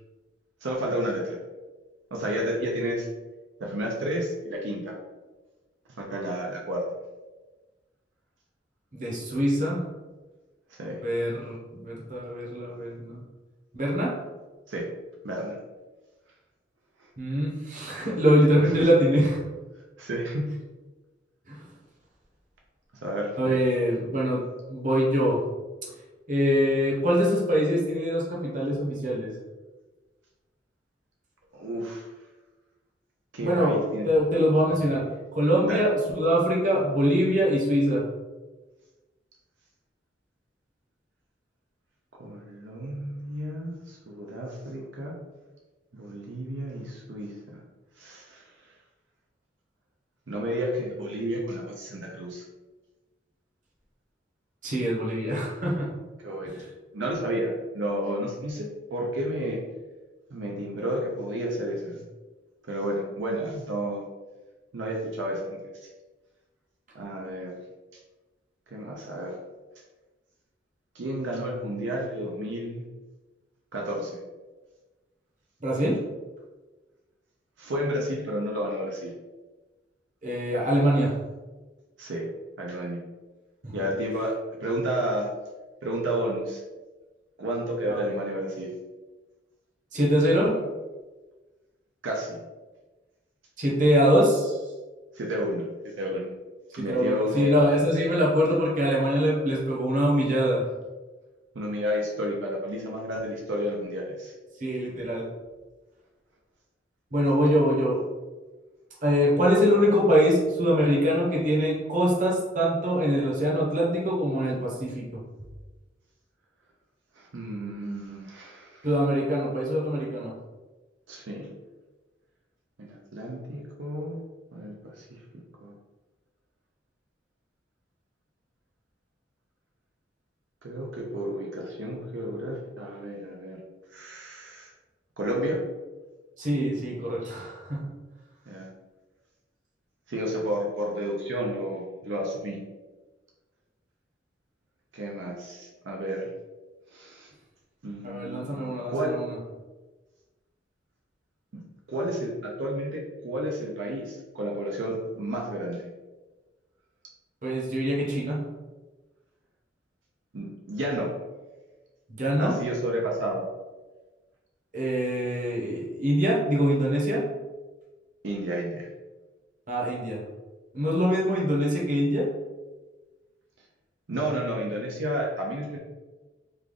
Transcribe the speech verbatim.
Solo falta una letra. O sea, ya, ya tienes las primeras tres y la quinta. Falta la, la cuarta. De Suiza. Sí. Ver, Berta, Verla, Berna. ¿Berna? Sí, Berna. Mm. Lo literalmente la tiene. Sí. A ver. A ver, bueno, voy yo. Eh, ¿Cuál de esos países tiene dos capitales oficiales? Uf. Bueno, te, te los voy a mencionar. Colombia, Sudáfrica, Bolivia y Suiza. Colombia, Sudáfrica, Bolivia y Suiza. No me digas que es Bolivia con la base Santa Cruz. Sí, es Bolivia. Qué bueno. No lo sabía. Lo, no, no sé por qué me, me timbró de que podía ser ese. Pero bueno, buena. No, no había escuchado eso antes. A ver, ¿qué más? A ver. ¿Quién ganó el Mundial de dos mil catorce? ¿Brasil? Fue en Brasil, pero no lo ganó Brasil. Eh, Alemania. Sí, Alemania. Y a ver, tiempo, pregunta, pregunta bonus. ¿Cuánto quedó la Alemania y Brasil? ¿siete a cero? Casi. ¿siete a dos? siete a uno. siete a uno. Sí, Metió sí, no, eso sí me lo acuerdo porque a Alemania le- les pegó una humillada. una humillada histórica, la paliza más grande de la historia de los mundiales. Sí, literal. Bueno, voy yo, voy yo. Eh, ¿cuál es el único país sudamericano que tiene costas tanto en el Océano Atlántico como en el Pacífico? Mm, Sudamericano, país sudamericano. sí. ¿El Atlántico o el Pacífico? Creo que por ubicación geográfica. A ver, a ver. ¿Colombia? Sí, sí, correcto. Ya. Sí, o sea, por, por deducción lo, lo asumí. ¿Qué más? A ver. A ver, lánzame mm, una, lánzame ¿cuál, una. cuál es el, actualmente, cuál es el país con la población más grande? Pues yo diría que China. Mm, Ya no, ¿Ya ha no? sido sobrepasado. Eh, ¿India? Digo, ¿Indonesia? India, India. Ah, India. ¿No es lo mismo Indonesia que India? No, no, no, Indonesia también es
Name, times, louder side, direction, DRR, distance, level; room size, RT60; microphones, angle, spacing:
voice 1, 0.6-1.4 2.1-3.1 3.6-4.9 6.0-6.9 10.7-11.0 14.7-14.9 15.2-15.6 18.8-18.9 20.0-20.5 23.0-23.3 31.5-32.1 33.3-34.1 35.6-35.9 42.2-45.1 45.9-47.6 48.0-48.5 50.3-52.4 56.2-56.5 56.9-59.6 60.3-62.0 62.7-64.0 64.7-65.9 66.9-67.5 68.7-69.4 70.9-72.8 73.7-74.2 77.6-79.1 82.0-82.3 82.6-83.0 83.7-84.3 84.6-85.3 85.8-86.6 87.4-88.8 92.0-92.4 95.1-95.7 96.0-96.3 96.7-97.5 101.5-104.3 110.8-110.9 117.2-118.9 121.1-121.5 122.8-124.2 124.5-125.1 125.6-125.7 130.6-133.6 133.9-134.7 135.2-135.6 138.5-138.7 140.1-142.6 144.9-146.3 146.9-147.3 147.8-149.2 151.5-151.6 151.9-155.9 160.3-161.1 162.4-163.4 168.2-168.9 174.1-175.8, equal, 75° right, -1 dB, 0.6 m, -31 dB
voice 2, 8.9-9.8 11.0-13.2 13.7-14.1 17.2-19.4 21.5-21.6 23.4-24.4 24.7-25.4 26.3-29.3 33.4-35.0 35.3-38.0 54.6-55.9 56.4-56.6 75.6-76.0 80.2-81.1 83.6-83.7 87.9-88.0 89.9-90.6 93.6-94.6 96.8-100.6 104.6-105.3 107.1-108.0 109.0-115.2 118.8-120.3 136.4-137.9 148.0-149.4 157.4-158.4 162.1-162.6 164.7-167.3 169.7-170.2 170.7-172.3, equal, 40° right, -3 dB, 0.9 m, -24 dB
3.3 x 2.3 x 3.7 m, 1.2 s
head